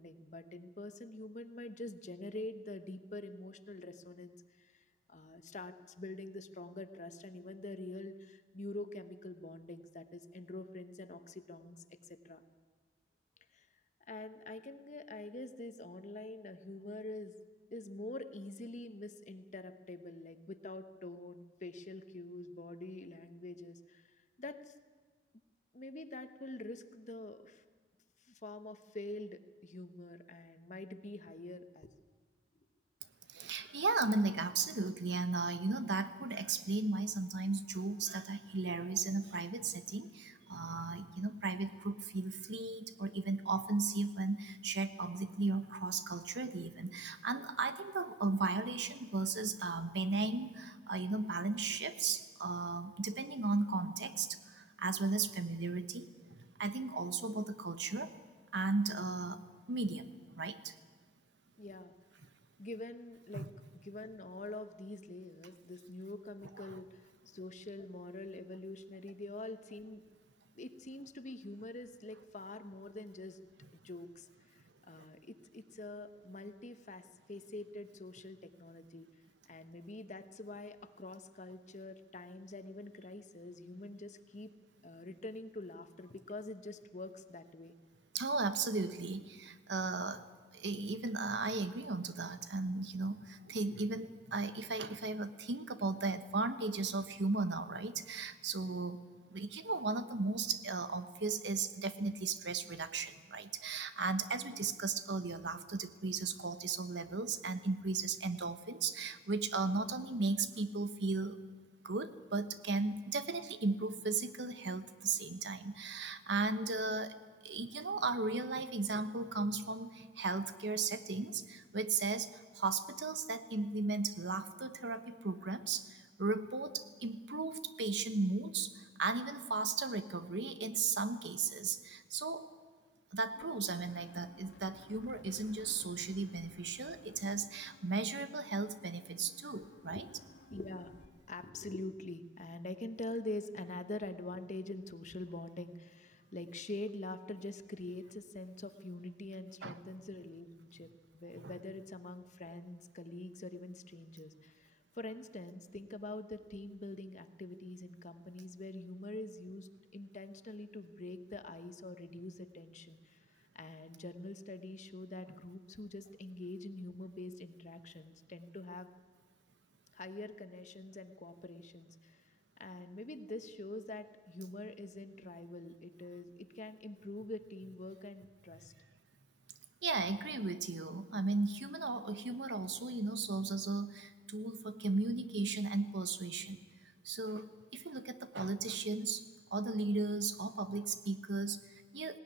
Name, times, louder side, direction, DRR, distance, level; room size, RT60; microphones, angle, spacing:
voice 1, 0.0-12.4 13.5-13.7 14.1-17.4 17.7-24.1 24.4-24.7 25.7-27.6 28.3-31.9 61.6-61.9 62.6-63.5 63.8-70.0 70.5-73.4 73.8-79.1 79.5-84.5 84.8-87.7 139.5-139.6 139.9-140.2 140.5-140.9 141.3-163.3 163.5-168.9 169.9-172.3 172.6-178.7, left 2 dB, 40° left, 10 dB, 1.0 m, -46 dB
voice 2, 33.3-58.1 58.5-59.4 59.7-60.8 63.3-63.5 66.6-66.8 88.1-90.2 90.5-99.0 99.3-111.4 111.8-132.5 133.1-140.0 149.6-149.7 151.4-151.5 179.8-186.6 187.0-187.5 187.7-189.3 189.5-192.2, right 3 dB, 85° right, 11 dB, 1.1 m, -36 dB
sound 1, 133.3-141.1, left 2 dB, 90° left, 2.0 m, -59 dB
19.5 x 17.5 x 9.8 m, 1.4 s
head